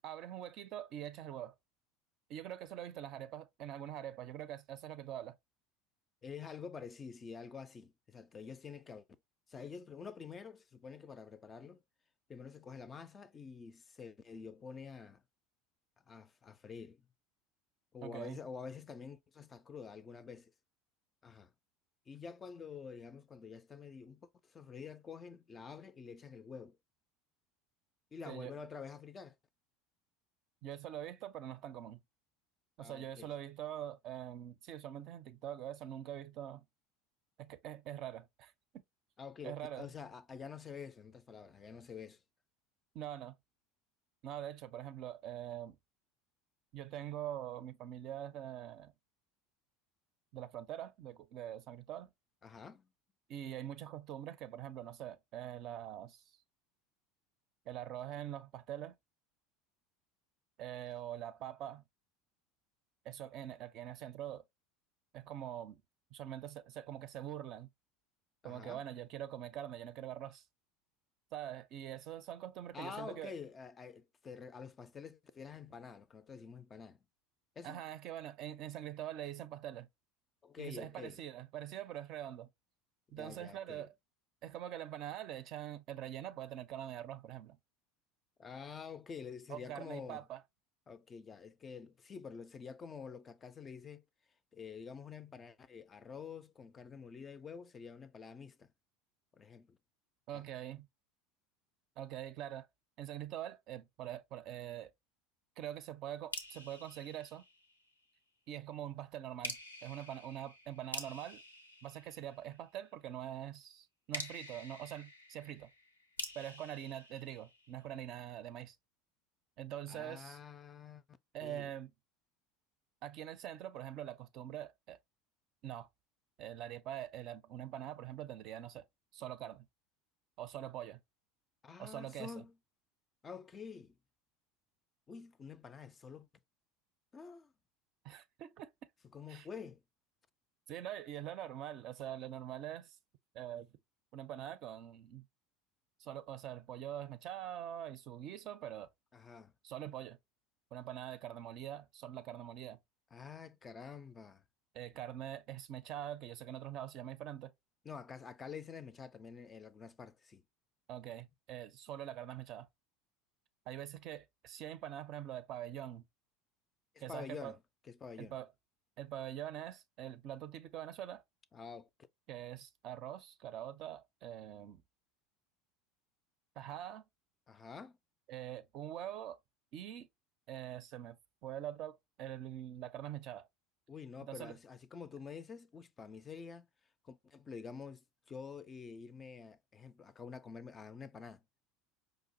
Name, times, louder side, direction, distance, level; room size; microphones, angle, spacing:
voice 1, 0.0-1.5 2.3-5.4 18.0-18.4 28.3-28.6 30.6-32.0 32.8-36.6 37.4-38.5 39.4-39.9 42.9-43.3 44.2-45.8 46.7-48.9 50.3-52.1 53.3-56.4 57.7-59.0 60.6-61.8 63.0-64.4 65.1-65.8 66.1-67.7 68.4-70.4 71.3-73.3 77.6-79.9 80.6-82.5 83.1-83.9 84.4-87.6 89.5-90.4 100.3-100.9 102.0-102.7 103.0-104.9 105.6-107.4 108.5-111.4 111.8-115.7 116.3-118.8 119.6-120.4 121.3-121.9 123.0-125.0 125.6-125.9 126.4-128.8 129.1-129.7 130.4-131.0 131.8-132.4 138.0-138.7 139.3-139.5 140.7-143.0 143.3-143.7 144.1-145.3 146.0-148.9 149.6-150.2 150.7-152.8 154.7-157.5 160.9-162.7 163.7-166.1 167.0-167.5 168.2-168.5 169.0-171.2 172.3-174.8 176.6-177.0 178.3-179.4 179.7-180.1 180.5-183.5 184.3-184.6, right 11 dB, 50° right, 0.4 m, -44 dB
voice 2, 6.2-9.1 9.5-11.8 12.3-15.2 16.0-17.1 17.9-20.5 21.2-21.5 22.1-26.8 28.1-29.4 32.8-33.3 39.2-42.2 52.4-52.9 68.4-68.8 72.7-77.0 77.6-77.8 80.4-81.2 83.1-83.9 88.4-90.2 90.9-94.0 94.5-98.7 99.3-99.8 100.3-100.4 119.9-121.0 121.4-121.7 131.6-132.5 133.2-134.0 135.1-136.3 137.1-137.5 139.1-139.8 149.1-149.5 153.1-154.4 157.8-160.4 166.9-168.4 171.5-171.9 177.5-178.0 183.9-186.7 187.0-191.4, left 6 dB, 30° left, 0.3 m, -48 dB
sound 1, 106.3-108.0 109.4-112.8 114.1-118.0, left 2 dB, 90° left, 0.5 m, -47 dB
5.0 x 2.0 x 2.7 m
figure-of-eight pair, 75°, 0 cm